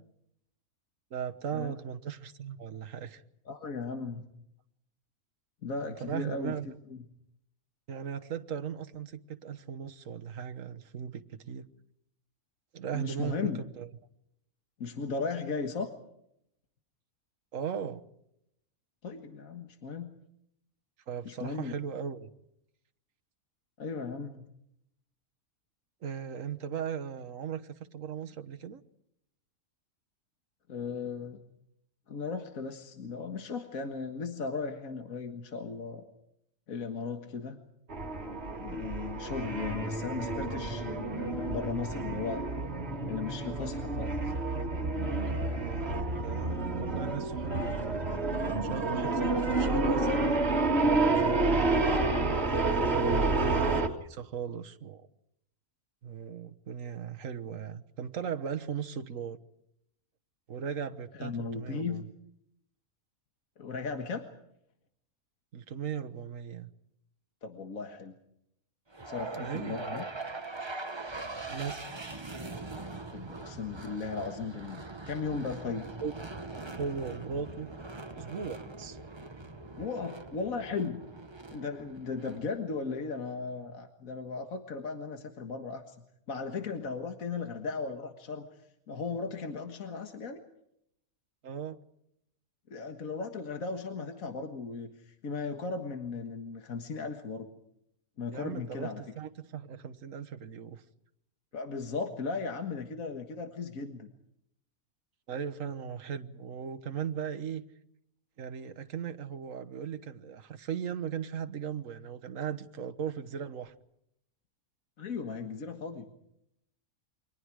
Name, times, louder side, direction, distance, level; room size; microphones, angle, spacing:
voice 1, 1.1-3.2 5.8-6.7 7.9-11.7 12.7-13.9 17.5-18.0 21.1-22.3 26.0-28.8 45.6-45.8 46.2-48.0 48.6-50.4 51.1-51.9 52.9-55.1 56.0-59.4 60.5-62.1 65.5-66.7 69.4-69.8 71.5-71.9 76.0-76.1 76.8-77.7 78.2-79.0 91.4-91.8 98.3-100.8 105.3-107.6 108.4-113.7, right 7 dB, 60° right, 1.6 m, -38 dB
voice 2, 3.5-4.2 5.6-6.5 6.9-7.0 12.9-13.6 14.8-15.9 19.0-20.1 21.2-21.7 23.8-24.5 30.7-31.4 32.1-36.1 36.7-37.6 38.6-42.4 43.0-44.3 53.0-53.3 61.2-62.0 63.6-64.3 67.4-68.2 69.1-70.0 73.1-75.9 79.8-81.0 81.5-86.0 86.3-88.6 88.9-90.4 92.7-97.5 98.2-99.0 101.5-104.1 115.0-116.1, left 4 dB, 65° left, 2.0 m, -36 dB
sound 1, 37.9-53.9, right 2 dB, 45° right, 2.5 m, -29 dB
sound 2, 68.9-83.1, right 3 dB, 20° right, 1.2 m, -42 dB
29.5 x 24.5 x 4.8 m
omnidirectional pair, 1.5 m